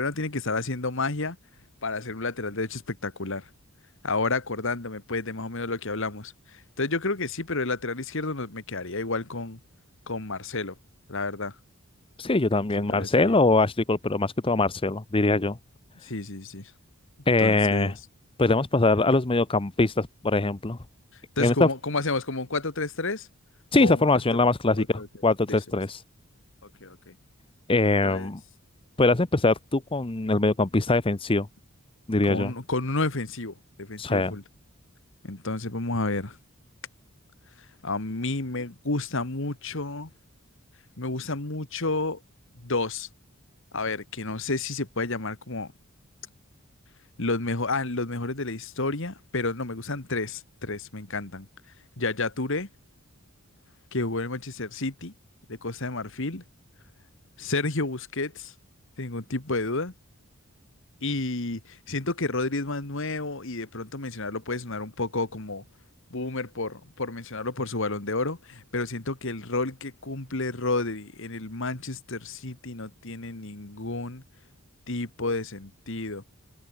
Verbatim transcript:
Ahora tiene que estar haciendo magia para hacer un lateral derecho espectacular. Ahora acordándome pues de más o menos lo que hablamos. Entonces yo creo que sí, pero el lateral izquierdo no, me quedaría igual con, con Marcelo, la verdad. Sí, yo también. Me parece Marcelo bien. o Ashley Cole, pero más que todo Marcelo, diría yo. Sí, sí, sí. Eh, Entonces, Podemos pasar a los mediocampistas, por ejemplo. En entonces esta, ¿cómo, cómo hacemos? ¿Como un cuatro tres tres sí, o esa un formación la más clásica, cuatro tres tres? cuatro tres Listo, listo. tres Ok, ok. Eh, Entonces, Podrás empezar tú con el mediocampista defensivo, diría yo. con, con uno defensivo, Sí. defensivo full. Entonces vamos a ver. A mí me gusta mucho, me gusta mucho dos. A ver, que no sé si se puede llamar como los mejor, ah, los mejores de la historia, pero no, me gustan tres, tres, me encantan. Yaya Touré, que jugó en el Manchester City, de Costa de Marfil. Sergio Busquets, sin ningún tipo de duda. Y siento que Rodri es más nuevo y de pronto mencionarlo puede sonar un poco como boomer por, por mencionarlo por su Balón de Oro, pero siento que el rol que cumple Rodri en el Manchester City no tiene ningún tipo de sentido.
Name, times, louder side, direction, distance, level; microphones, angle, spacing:
voice 1, 0.0-1.4 1.8-3.5 4.0-9.6 10.1-10.8 11.1-11.5 12.8-13.4 16.0-16.7 17.4-18.0 21.4-23.3 23.8-24.0 24.3-24.4 24.7-25.1 25.5-25.6 26.8-27.2 28.0-28.3 32.2-34.4 35.2-36.4 37.8-40.1 41.0-42.2 42.6-43.1 43.7-45.7 47.2-51.5 52.0-52.7 53.9-55.1 55.5-56.4 57.4-58.5 59.0-59.9 61.0-65.6 66.1-74.2 74.9-76.2, left 3 dB, 60° left, 2.2 m, -31 dB
voice 2, 12.2-15.6 17.3-17.9 18.4-20.8 21.4-21.7 23.7-26.0 27.7-28.4 29.0-31.5 32.1-32.5 34.0-34.3, left 2 dB, 25° left, 0.8 m, -22 dB
head